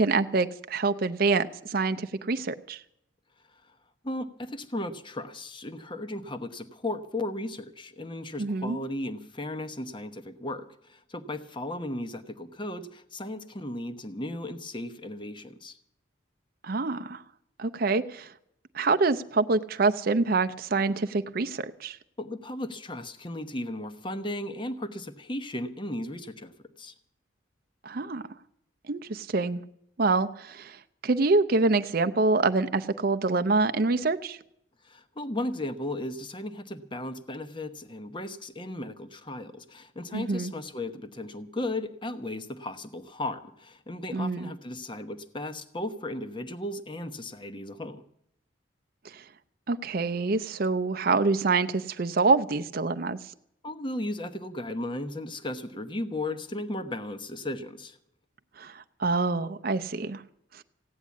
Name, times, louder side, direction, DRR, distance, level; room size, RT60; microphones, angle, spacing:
voice 1, 0.0-2.8 8.4-8.8 16.6-17.2 17.6-18.3 18.7-22.0 27.9-28.3 28.9-29.6 30.0-34.4 40.1-40.5 44.1-44.5 49.1-49.2 49.7-53.2 58.6-60.2 60.6-60.7, right 3 dB, 50° right, 9 dB, 0.6 m, -26 dB
voice 2, 4.0-15.8 22.2-26.5 26.8-26.9 34.8-48.0 53.6-58.0, left 1 dB, 25° left, 9 dB, 1.0 m, -35 dB
16.0 x 9.9 x 8.3 m, 0.73 s
head